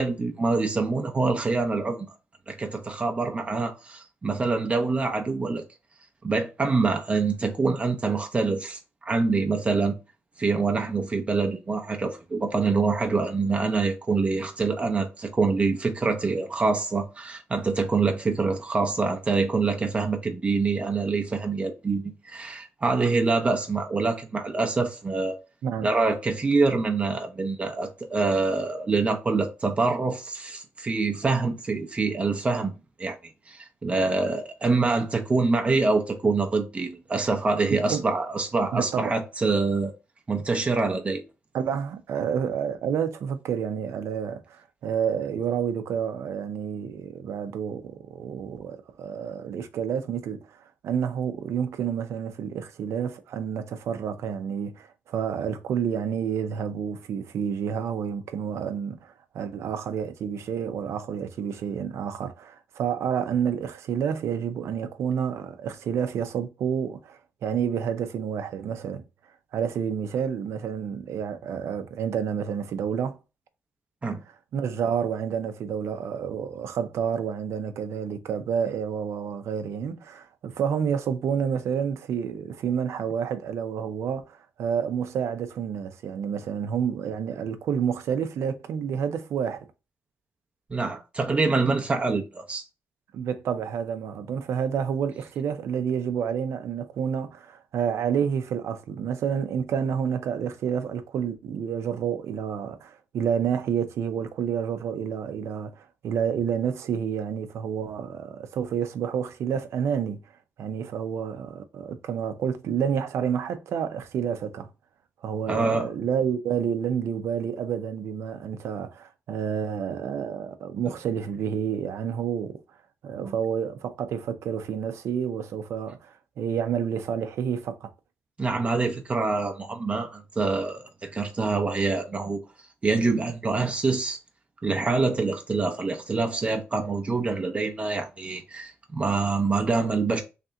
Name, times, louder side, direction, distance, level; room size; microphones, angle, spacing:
voice 1, 0.0-2.1 2.5-5.6 6.2-10.0 10.4-25.4 25.8-32.7 33.0-33.2 33.5-39.9 40.3-41.2 74.0-74.2 90.7-92.6 115.5-115.9 120.9-121.0 123.2-123.3 128.4-132.4 132.8-134.2 134.6-140.2, right 3 dB, 25° right, 0.7 m, -25 dB
voice 2, 38.7-39.1 41.5-69.0 69.5-73.2 74.5-89.7 93.1-110.2 110.6-114.7 115.2-122.6 123.0-127.9, right 7 dB, 80° right, 0.6 m, -29 dB
3.3 x 2.8 x 3.5 m
cardioid pair, 115°, 5 cm